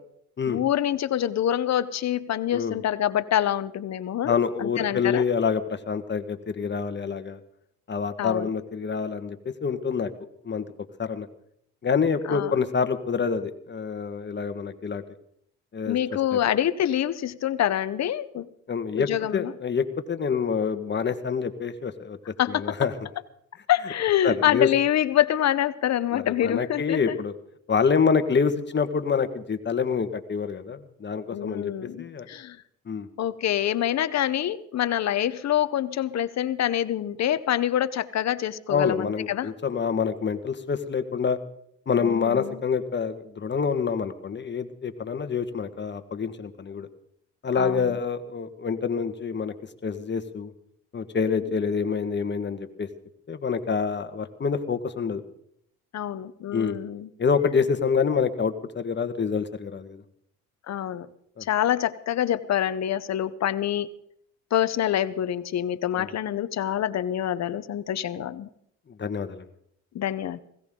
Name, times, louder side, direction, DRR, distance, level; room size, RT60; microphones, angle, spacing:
voice 1, 0.5-5.2 8.2-8.5 12.3-12.5 15.9-18.5 18.9-19.5 22.4-22.7 23.7-27.2 31.3-32.6 33.2-39.5 42.0-42.6 47.6-48.0 55.9-57.1 60.7-61.1 61.4-63.9 64.5-68.5 69.9-70.4, left 11 dB, 60° left, 14 dB, 0.9 m, -26 dB
voice 2, 4.2-7.4 7.9-10.1 10.4-10.6 11.0-11.3 11.8-15.0 15.7-16.0 16.3-16.4 18.7-22.2 22.5-22.9 24.2-24.7 26.1-27.3 27.7-32.3 32.9-33.1 38.7-41.4 41.9-46.9 47.4-49.5 49.8-50.5 50.9-52.9 53.3-55.2 56.5-56.8 57.2-60.0 61.4-61.5 66.0-66.1 69.0-69.4, left 6 dB, 35° left, 9 dB, 1.6 m, -26 dB
20.0 x 16.5 x 3.8 m, 0.72 s
cardioid pair, 90°, 30 cm